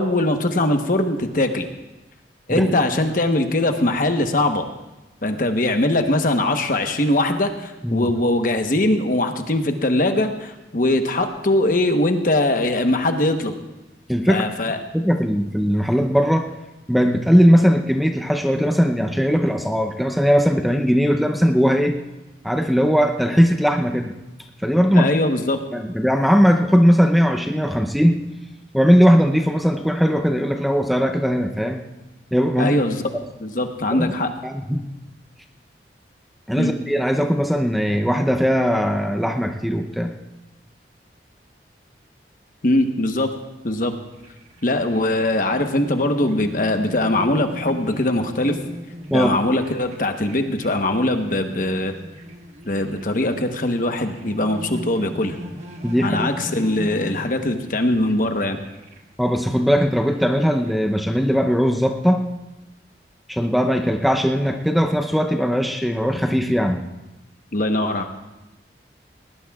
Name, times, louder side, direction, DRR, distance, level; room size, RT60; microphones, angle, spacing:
voice 1, 0.0-1.7 2.5-4.7 5.2-13.5 14.3-14.8 24.9-25.6 32.6-33.0 33.4-34.3 36.6-36.7 42.6-43.3 43.6-43.9 44.6-48.6 49.1-51.9 52.6-55.3 56.0-58.6 67.5-68.1, left 1 dB, 50° left, 6 dB, 1.0 m, -21 dB
voice 2, 2.5-3.0 7.8-8.1 14.1-14.4 14.9-16.5 16.9-21.9 22.4-24.1 24.6-25.1 25.7-28.2 28.7-31.8 32.3-32.7 33.9-34.1 34.4-34.8 36.5-40.1 49.1-49.4 55.8-56.3 59.2-62.3 63.3-66.8, equal, ahead, 3 dB, 0.6 m, -19 dB
sound 1, 44.1-60.7, equal, 40° right, 1.3 m, -38 dB
20.0 x 18.5 x 2.4 m, 1.0 s
head